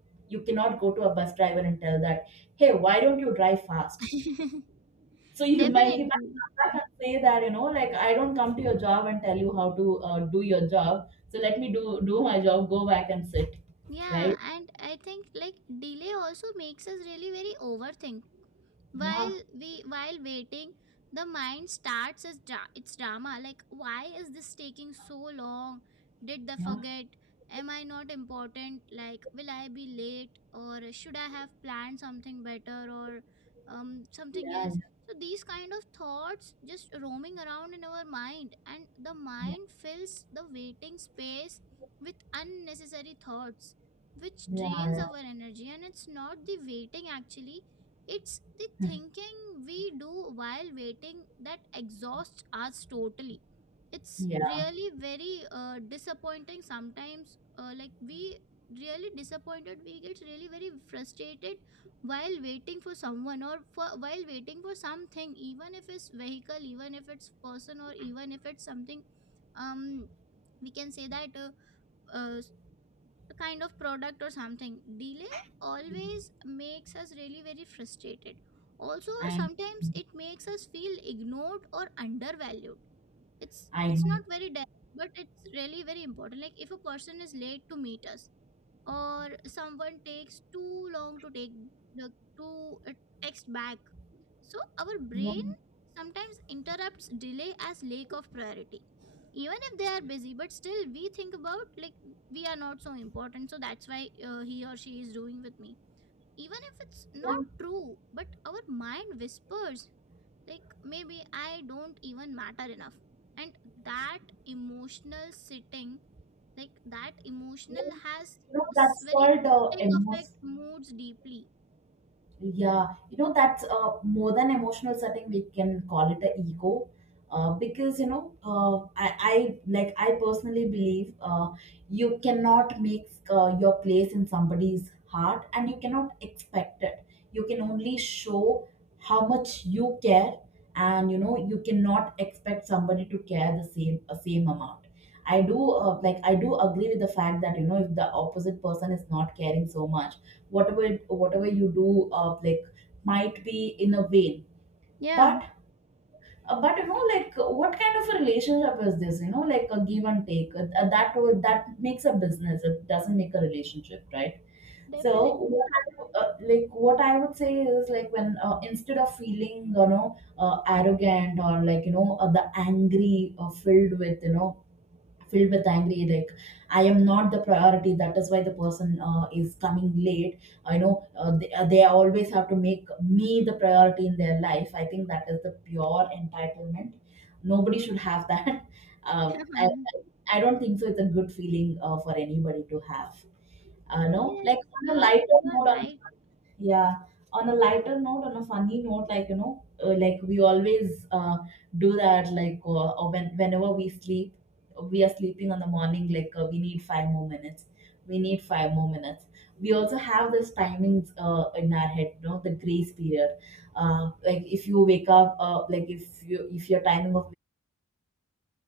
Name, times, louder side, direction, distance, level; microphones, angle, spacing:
voice 1, 0.3-4.0 5.4-11.1 11.3-13.6 14.1-14.4 19.0-19.3 26.6-26.8 34.3-34.8 39.4-39.6 44.5-45.1 48.8-48.9 54.2-54.6 75.3-75.4 79.2-79.5 79.8-79.9 83.7-84.2 95.1-95.5 107.2-107.4 117.7-117.9 118.5-120.2 122.4-126.9 127.3-137.0 137.3-138.7 139.0-140.4 140.7-144.8 145.2-152.7 153.0-154.4 155.2-155.4 156.2-174.6 175.3-189.7 190.3-193.2 193.9-195.9 196.6-197.1 197.3-204.3 204.8-207.5 208.1-217.3, right 4 dB, 30° right, 0.6 m, -25 dB
voice 2, 4.0-4.7 5.2-6.4 13.9-18.5 18.9-20.8 21.1-25.8 26.2-27.1 27.5-33.2 33.7-34.8 35.1-41.6 42.0-43.7 44.2-47.6 48.1-53.4 53.9-58.4 58.7-61.6 62.0-69.1 69.5-70.1 70.6-71.5 72.1-72.5 73.4-78.4 78.8-82.8 83.4-83.7 84.0-84.7 84.9-88.3 88.9-92.1 92.4-93.0 93.2-93.8 94.4-95.6 96.0-105.7 106.4-109.9 110.5-113.0 113.4-113.5 113.8-116.0 116.6-118.3 119.0-119.3 119.7-121.5 155.0-155.4 164.9-165.6 189.3-189.9 193.6-193.8 194.2-194.5 194.8-196.0, right 4 dB, 55° right, 1.8 m, -39 dB
head